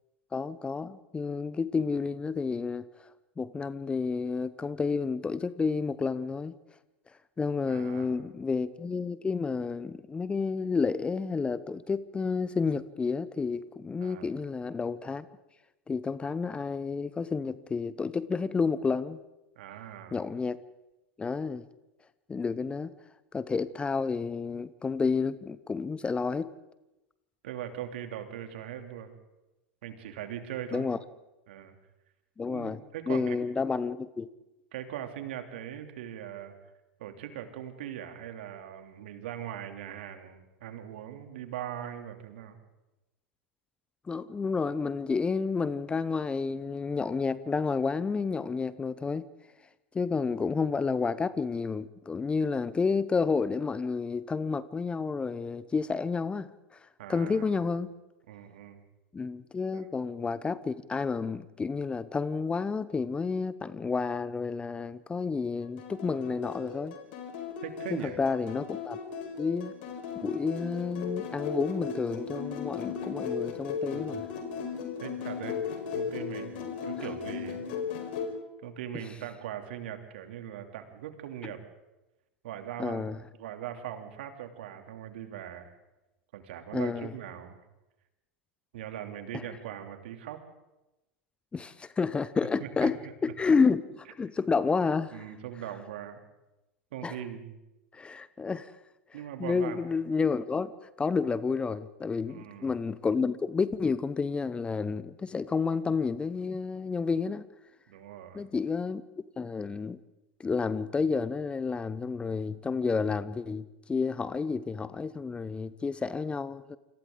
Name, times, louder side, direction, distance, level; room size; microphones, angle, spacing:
voice 1, 0.3-2.9 3.4-6.6 7.4-15.3 15.9-19.2 20.1-20.6 21.2-21.7 22.3-22.9 23.3-26.5 30.7-31.0 32.4-32.8 33.1-34.3 44.1-49.3 49.9-56.8 57.1-57.9 59.1-67.0 67.9-69.0 69.4-69.7 70.2-74.3 78.9-79.0 82.8-83.2 86.7-87.1 89.3-89.5 91.5-95.2 97.0-97.2 97.9-98.7 99.4-100.7 101.0-107.5 108.3-109.0 109.4-110.0 110.4-116.8, left 4 dB, 15° left, 0.8 m, -30 dB
voice 2, 7.7-8.2 14.0-14.3 19.6-20.2 27.4-29.1 29.8-30.9 31.5-31.7 32.5-33.4 34.7-36.5 37.0-42.6 57.0-57.5 58.3-58.8 59.7-59.8 67.6-68.2 73.9-74.1 75.0-75.6 75.9-77.7 78.6-81.6 82.4-83.1 83.4-85.7 86.3-87.6 88.7-90.4 92.6-93.1 95.1-96.2 96.9-97.6 99.1-99.8 102.3-102.7 107.9-108.5, right 10 dB, 65° right, 2.9 m, -40 dB
sound 1, 65.8-78.3, left 6 dB, 60° left, 4.8 m, -36 dB
28.5 x 26.5 x 3.8 m
figure-of-eight pair, 90°, 6 cm